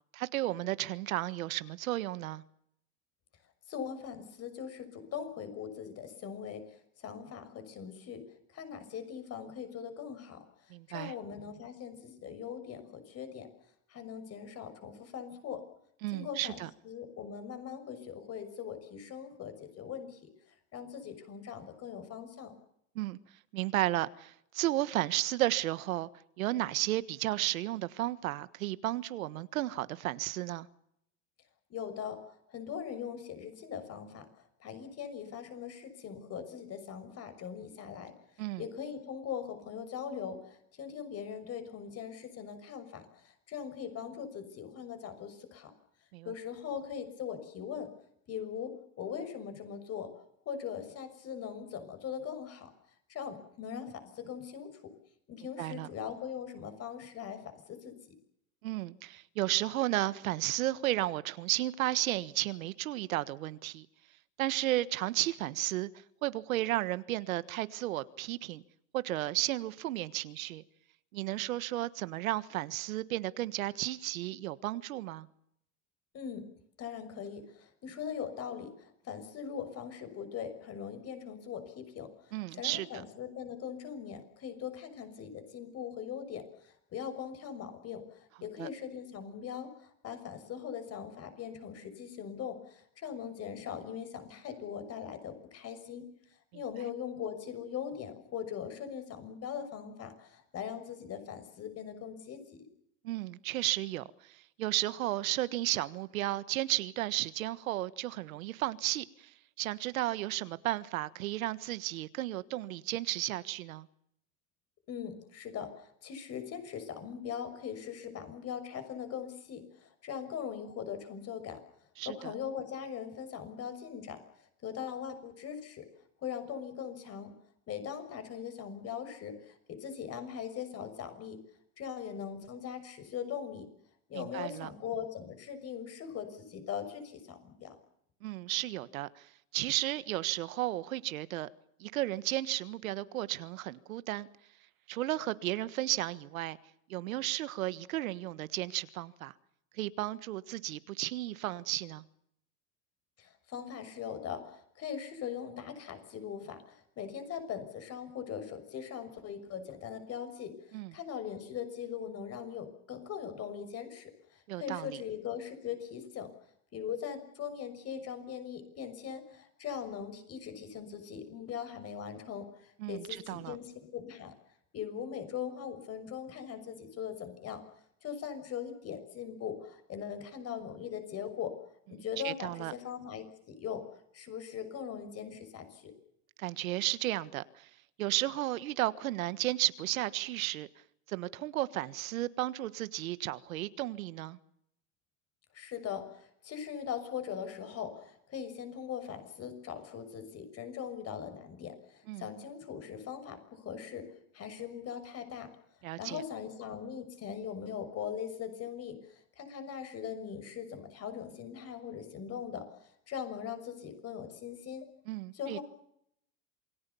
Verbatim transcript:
它对我们的成长有什么作用呢？自我反思就是主动回顾自己的行为、想法和情绪，看哪些地方可以做得更好。这样明白。我们能发现自己的优点和缺点，还能减少重复犯错。经嗯，过是的。反思，我们慢慢会学会自我提升和解决问题，让自己成长得更有方向。嗯，明白了。自我反思的时候，有哪些比较实用的方法可以帮助我们更好的反思呢？有的，很多人用写日记的方法，把一天里发生的事情和自己的想法整理下来，也嗯，可以通过和朋友交流，听听别人对同一件事情的看法，这样可以帮助自己换个角度思考。有时没问题。候可以自我提问，比如我为什么这么做，或者下次能怎么做得更好，这样能让反思更清楚。你平时明白了。主要会用什么方式来反思自己？嗯，有时候呢，反思会让我重新发现以前没注意到的问题，但是长期反思会不会让人变得太自我批评，或者陷入负面情绪？你能说说怎么让反思变得更加积极、有帮助吗？嗯，当然可以。你说的有道理。反思如果方式不对，很容易变成自我批评。嗯，想让是的。反思变得更正面，可以多看看自己的进步和优点，不要光挑毛病。也可以好的。设定小目标，把反思后的想法变成实际行动，这样能减少因为想太多带来的不开心。你有没明白。有用过记录优点或者设定小目标的方法，来让自己的反思变得更积极？嗯，确实有。有时候设定小目标，坚持一段时间后就很容易放弃。想知道有什么办法可以让自己更有动力坚持下去呢？嗯，是的，其实坚持小目标，可以试试把目标拆分得更细，这样更容易获得成就感。和是的。朋友或家人分享目标进展，得到外部支持，会让动力更强。每当达成一个小目标时，给自己安排一些小奖励，这样也能增加持续的动力。你有没有明白了。想过怎么制定适合自己的具体小目标？嗯，是有的。其实有时候我会觉得，一个人坚持目标的过程很孤单。除了和别人分享以外，有没有适合一个人用的坚持方法，可以帮助自己不轻易放弃呢？方法是有的，可以试着用打卡记录法，每天在本子上或者手机上做一个简单的标记，嗯，看到连续的记录能让你有更更有动力坚持。可以有道理。设置一个视觉提醒，比如在桌面贴一张便利便签，这样能提一直提醒自己目标还没完成，给嗯，自知道了。己定期复盘，比如每周花五分钟看看自己做的怎么样，就算只有一点进步，也能看到努力的结果。你嗯，觉得把这些学到了。方法一起用，是不是更容易坚持下去？感觉是这样的，有时候遇到困难坚持不下去时，怎么通过反思帮助自己找回动力呢？是的，其实遇到挫折的时候，可以先通过反思找出自己真正遇到的难点，嗯，想清楚是方法不合适，还是目标太大，然后了解。想一想你以前有没有过类似的经历，看看那时的你是怎么调整心态或者行动的，这样能让自己更有信心。嗯，对。最后。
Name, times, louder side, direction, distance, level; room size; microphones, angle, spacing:
voice 1, 0.1-2.4 10.7-11.1 16.0-16.7 22.9-23.2 23.5-26.1 26.4-30.7 38.4-38.6 46.1-46.3 55.6-55.9 58.6-63.9 64.4-68.6 68.9-70.6 71.1-75.3 82.3-83.0 88.6-88.7 96.5-96.6 103.0-109.3 109.6-113.9 122.0-122.3 134.1-134.7 138.2-141.5 141.8-144.3 144.9-146.6 146.9-149.3 149.7-152.0 160.7-160.9 164.5-165.0 172.8-173.6 182.2-182.7 186.4-187.7 188.0-190.7 191.1-194.4 202.1-202.3 205.8-206.2 215.1-215.6, right 16 dB, 80° right, 1.6 m, -33 dB
voice 2, 3.7-8.2 8.5-10.4 10.9-13.5 13.9-15.6 16.1-20.3 20.7-22.5 31.7-32.2 32.5-34.3 34.6-38.1 38.6-45.7 46.2-47.9 48.3-50.1 50.5-52.7 53.1-54.7 55.3-58.1 76.1-76.5 76.8-96.0 96.5-102.7 114.9-121.6 122.0-124.2 124.6-125.9 126.2-127.3 127.7-131.4 131.8-133.7 134.1-137.7 153.2-166.3 166.7-174.3 174.7-177.6 178.0-181.6 181.9-183.9 184.1-185.9 195.5-204.1 204.3-205.5 206.0-212.6 213.1-214.9 215.3-215.6, left 8 dB, 35° left, 6.3 m, -40 dB
27.5 x 22.0 x 7.1 m
supercardioid pair, 125°, 41 cm